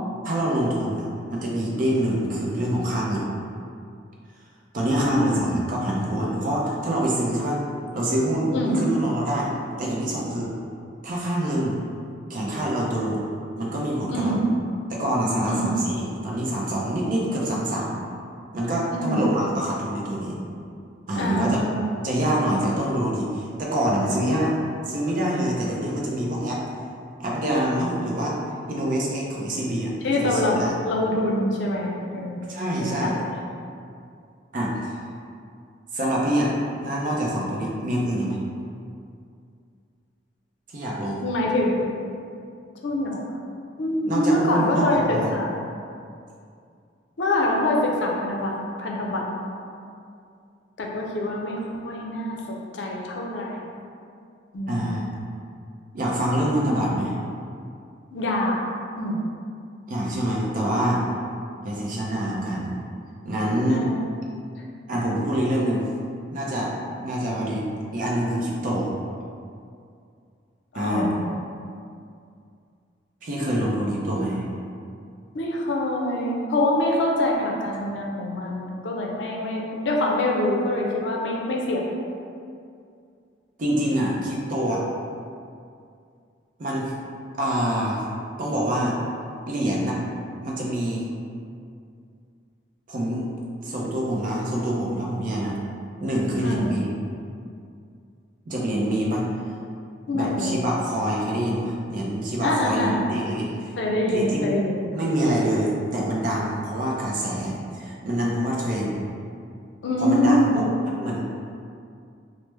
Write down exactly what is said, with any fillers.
ถ้าเราลงทุนอ่ะมันจะมีอีกเด้งหนึ่งคือเรื่องของค่าเงินตอนนี้ค่าเงินสหรัฐก็ผันผวนเพราะถ้าเราไปซื้อใช่ป่ะเราซื้อหุ้นอืมมันขึ้นมันลงเราได้แต่อย่างที่สองคือถ้าค่าเงินแข่งค่าเราตัวลงมันก็มีผลกับเราอืมแต่ก่อนอะสหรัฐสามสี่ตอนนี้สามสองนิดๆเกือบสามสามมันก็ถ้ามันลงมามันก็ขาดทุนในตัวนี้อ่าอ่มันก็จะาจะยากหน่อยจะต้องดูดีแต่ก่อนอะมันซื้อยากซื้อไม่ได้เลยแต่เดี๋ยวนี้มันจะมีพวกแอปแอปยามเนาะหรือว่า InnovestX ของ เอ ซี บี อ่ะที่ที่เราสำหรับซื้อได้ลงทุนใช่ไหมเออใช่ใช่ อ่ะสำหรับพี่อ่ะถ้านอกจากสองตัวนี้มีอย่างอื่นอีกไหมที่อยากลงหมายถึงทุนเหรออืมนอกจากเมื่อก่อนก็เคนอกจากบอลยศึกษาเมื่อก่อนก็เคยศึกษาพันธบัตรพันธบัตรแต่ก็คิดว่าไม่ค่อยน่าสนใจเท่าไหร่อือ่มาอยากฟังเรื่องพันธบัตรไหมอยากอืมอยากใช่ไหมแต่ว่าไปเซสชันหน้าแล้วกันงั้นอ่ะผมพูดอีกเรื่องหนึ่งน่าจะน่าจะพอดีอีกอันหนึ่งคือคริปโตอ่าอ๋อพี่เคยลงทุนคริปโตไหมไม่เคยเพราะว่าไม่เข้าใจหลักการทำงานของมันก็เลยไม่ไม่ด้วยความไม่รู้ก็เลยคิดว่าไม่ไม่เสี่ยงจริงๆอ่ะคริปโตอ่ะมันอ่าต้องบอกว่าเหรียญน่ะมันจะมี ผมส่วนตัวผมนะส่วนตัวผมนะผมแย่นะหนึ่งคือเหรียญเมอืมมจากเหรียญเมมปะแบบชิไม่บะคอยเคยได้ยินปะเหรียญชิบะอ่าอ่าอ่าคอยเหรียญเด็กอะไรเงี้ยเคยได้ยินที่จริงเคยได้ยินไม่มีอะไรเลยแต่มันดังเพราะว่ากระแสมันดังเพราะว่าเทรนด์อืพอมันดังปุ๊บมเหมือน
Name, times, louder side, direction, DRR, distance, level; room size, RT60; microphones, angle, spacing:
voice 1, 0.2-3.3 4.7-7.6 7.9-9.5 9.8-10.5 11.0-11.8 12.3-13.3 13.6-14.4 14.9-18.0 18.5-20.4 21.1-21.6 22.0-24.5 24.8-26.6 27.2-28.4 28.7-30.7 32.5-33.2 34.5-34.9 35.9-38.4 40.7-41.2 44.0-45.4 54.7-55.1 55.9-57.2 59.9-61.0 61.6-62.8 63.2-63.9 64.9-65.9 66.3-66.7 67.0-67.7 67.9-68.9 70.7-71.1 73.2-74.4 83.6-84.9 86.6-86.9 87.4-88.0 88.4-89.0 89.5-90.0 90.4-91.1 92.9-93.3 93.6-95.6 96.0-97.0 98.5-99.2 100.1-103.7 104.1-104.4 104.9-109.0 110.0-110.7 111.0-111.2, right 1 dB, 45° right, -4 dB, 0.5 m, -25 dB
voice 2, 4.9-5.5 8.5-8.8 14.1-14.5 15.4-15.8 18.9-19.3 21.1-21.9 30.0-32.4 32.8-33.2 41.2-41.9 42.8-43.2 43.8-45.5 47.2-49.3 50.8-53.6 54.5-54.9 58.1-58.6 59.0-59.2 63.6-64.0 70.7-71.2 75.3-81.9 96.4-96.7 100.1-100.6 102.4-103.0 103.8-104.8 109.8-110.6, left 1 dB, 75° left, -1 dB, 0.4 m, -25 dB
3.2 x 2.0 x 3.2 m, 2.4 s
head